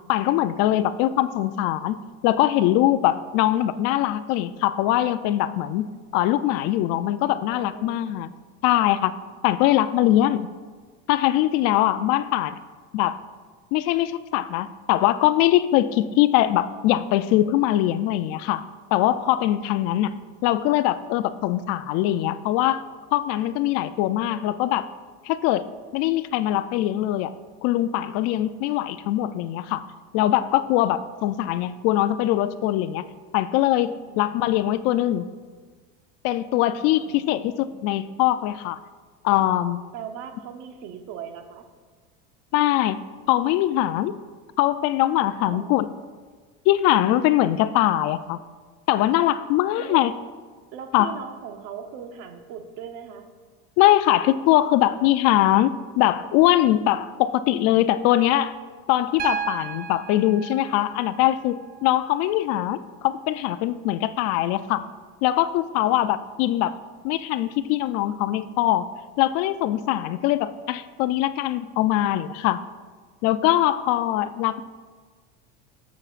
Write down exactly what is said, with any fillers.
ปายก็เหมือนกันเลยแบบด้วยความสงสารแล้วก็เห็นลูกแบบน้องแบบน่ารักอะไรอย่างเงี้ยค่ะเพราะว่ายังเป็นแบบเหมือนเอ่อลูกหมาอยู่เนาะมันก็แบบน่ารักมากใช่ค่ะป่านก็เลยรับมาเลี้ยงทั้งๆที่จริงๆแล้วอ่ะบ้านป่านแบบไม่ใช่ไม่ชอบสัตว์นะแต่ว่าก็ไม่ได้เคยคิดที่จะแบบอยากไปซื้อเพื่อมาเลี้ยงอะไรอย่างเงี้ยค่ะแต่ว่าพอเป็นทางนั้นน่ะเราก็เลยแบบเออแบบสงสารอะไรอย่างเงี้ยเพราะว่าคอกนั้นมันก็มีหลายตัวมากแล้วก็แบบถ้าเกิดไม่ได้มีใครมารับไปเลี้ยงเลยอ่ะคุณลุงป่านก็เลี้ยงไม่ไหวทั้งหมดอะไรอย่างเงี้ยค่ะแล้วแบบก็กลัวแบบสงสารเนี่ยกลัวน้องจะไปโดนรถชนอะไรเงี้ยป่านก็เลยรับมาเลี้ยงไว้ตัวหนึ่งเป็นตัวที่พิเศษที่สุดในคอกเลยค่ะเอ่อ แปลว่าเขามีสีสวยเหรอคะไม่เขาไม่มีหางเขาเป็นน้องหมาหางกุดที่หางมันเป็นเหมือนกระต่ายอะค่ะแต่ว่าน่ารักมากแล้วค่ะพี่น้องของเขาคือหางกุดด้วยไหมคะไม่ค่ะทุกตัวคือแบบมีหางแบบอ้วนแบบปกติเลยแต่ตัวเนี้ยตอนที่แบบป่านแบบไปดูใช่ไหมคะอันดับแรกคือน้องเขาไม่มีหางเขาเป็นหางเป็นเหมือนกระต่ายเลยค่ะแล้วก็คือเขาอ่ะแบบกินแบบไม่ทันพี่ๆน้องๆเขาในคอกเราก็เลยสงสารก็เลยแบบอ่ะตัวนี้ละกันเอามาเลยค่ะแล้วก็พอรับ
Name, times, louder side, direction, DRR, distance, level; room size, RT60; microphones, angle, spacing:
voice 1, 0.1-5.9 6.1-8.3 8.6-9.1 9.4-10.5 11.1-12.6 12.9-13.2 13.7-18.6 18.9-20.2 20.4-22.8 23.1-24.9 25.2-25.6 25.9-27.3 27.6-29.8 30.1-33.0 33.3-35.3 36.2-38.8 39.2-39.8 42.5-43.0 43.3-44.1 44.6-45.9 46.7-48.4 48.9-50.1 50.9-51.1 53.8-58.5 58.9-64.9 65.2-66.8 67.0-68.9 69.2-72.6 73.2-74.6, left 13 dB, 55° left, 13 dB, 0.4 m, -22 dB
voice 2, 7.0-8.1 33.9-34.4 37.0-37.9 39.9-41.7 45.4-45.7 49.8-50.0 50.7-53.3, right 8 dB, 65° right, 6 dB, 1.0 m, -40 dB
Piano, 59.2-63.2 64.8-64.9, right 7 dB, 30° right, 0.4 m, -35 dB
14.0 x 7.1 x 2.5 m, 1.5 s
supercardioid pair, 125°, 31 cm